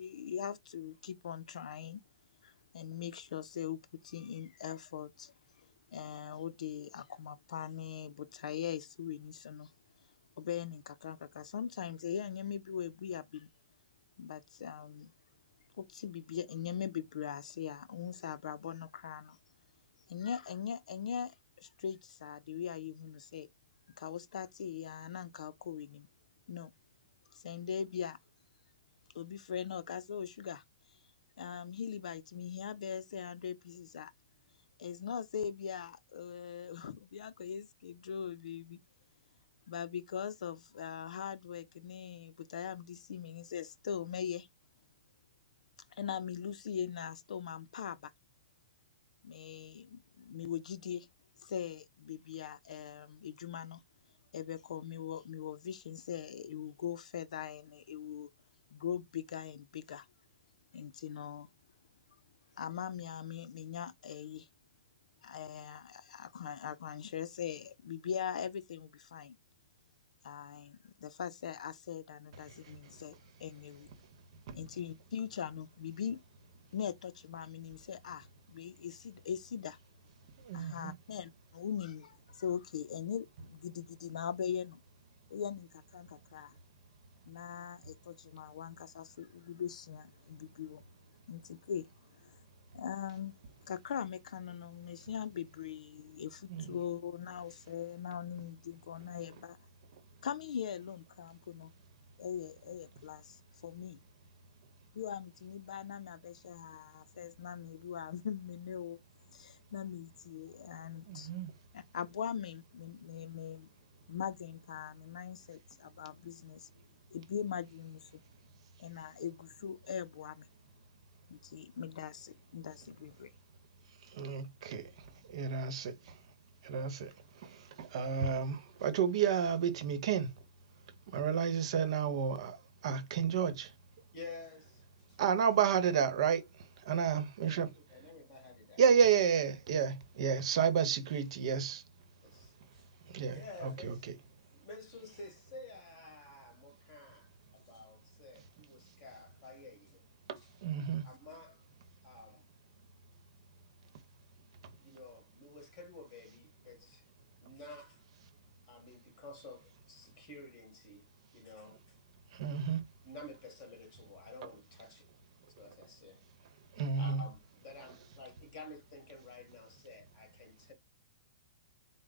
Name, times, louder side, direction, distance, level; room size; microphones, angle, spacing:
voice 1, 0.0-2.0 2.4-5.3 5.9-9.7 10.4-13.5 14.2-15.1 15.8-19.4 20.1-23.5 24.0-26.1 26.5-26.7 27.3-28.2 29.1-30.6 31.4-34.1 34.8-38.8 39.7-44.5 45.9-48.1 49.2-51.1 51.4-53.8 54.3-58.3 58.7-60.1 60.7-61.5 62.5-64.5 65.2-69.4 70.2-73.9 74.5-76.2 76.7-79.8 80.5-84.8 85.3-86.5 87.2-90.8 91.3-92.4 92.7-93.4 93.6-99.6 100.2-101.7 102.2-104.0 104.9-109.0 109.3-111.3 111.7-113.7 114.1-116.7 117.1-118.1 118.8-120.5 121.3-123.3, left 8 dB, 80° left, 0.4 m, -41 dB
voice 2, 80.4-80.9 96.5-96.7 111.1-111.5 124.1-124.9 125.3-126.2 126.6-127.1 127.4-130.3 131.1-132.6 132.8-133.7 135.2-136.4 136.8-137.7 138.8-141.8 143.1-143.9 150.3-151.1 162.3-162.8 166.7-167.2, right 7 dB, 50° right, 0.9 m, -31 dB
voice 3, 134.1-135.2 137.0-137.2 137.5-138.8 142.2-142.8 143.3-144.1 144.5-150.0 150.4-150.5 151.0-151.6 152.0-152.5 154.8-157.1 157.4-158.0 158.7-161.1 161.3-162.0 163.0-165.0 165.6-166.2 167.0-170.7, left 3 dB, 30° left, 2.0 m, -51 dB
4.7 x 2.0 x 3.8 m
hypercardioid pair, 165°, 4 cm